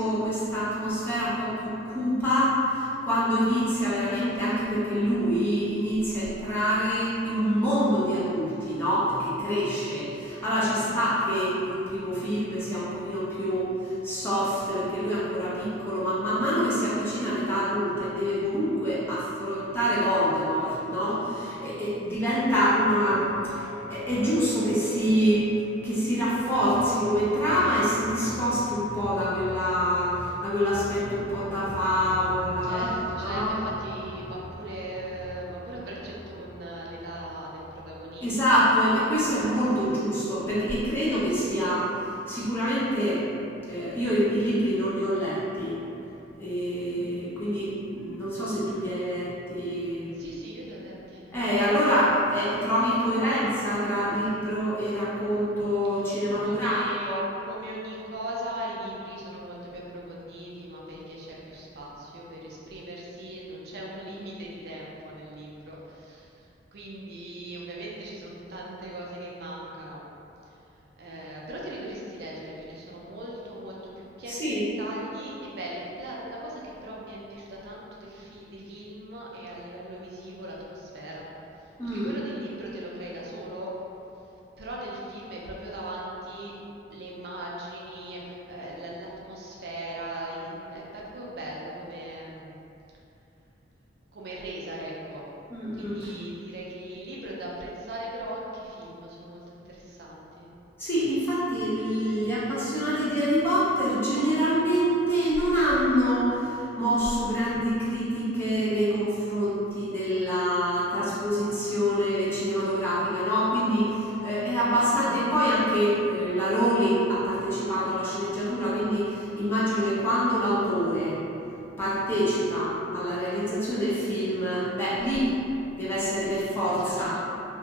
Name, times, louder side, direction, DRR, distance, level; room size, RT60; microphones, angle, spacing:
voice 1, 0.0-25.5 25.8-33.5 38.2-43.2 43.6-45.8 46.4-50.1 51.3-56.8 57.0-57.2 74.3-74.6 81.8-82.1 95.5-96.1 100.8-121.2 121.8-125.3 125.7-127.2, equal, 10° left, -9 dB, 0.5 m, -26 dB
sound 1, 22.3-39.2, left 1 dB, 10° right, 0.8 m, -42 dB
voice 2, 32.6-38.6 39.8-39.9 46.8-47.2 50.2-51.4 55.9-66.5 66.7-70.0 70.4-70.6 71.0-81.2 81.6-81.7 82.0-83.7 84.6-86.5 86.9-92.6 94.1-95.2 95.7-100.5 114.7-115.0 126.5-127.2, right 1 dB, 60° right, -4 dB, 0.4 m, -39 dB
2.4 x 2.2 x 2.8 m, 2.8 s
head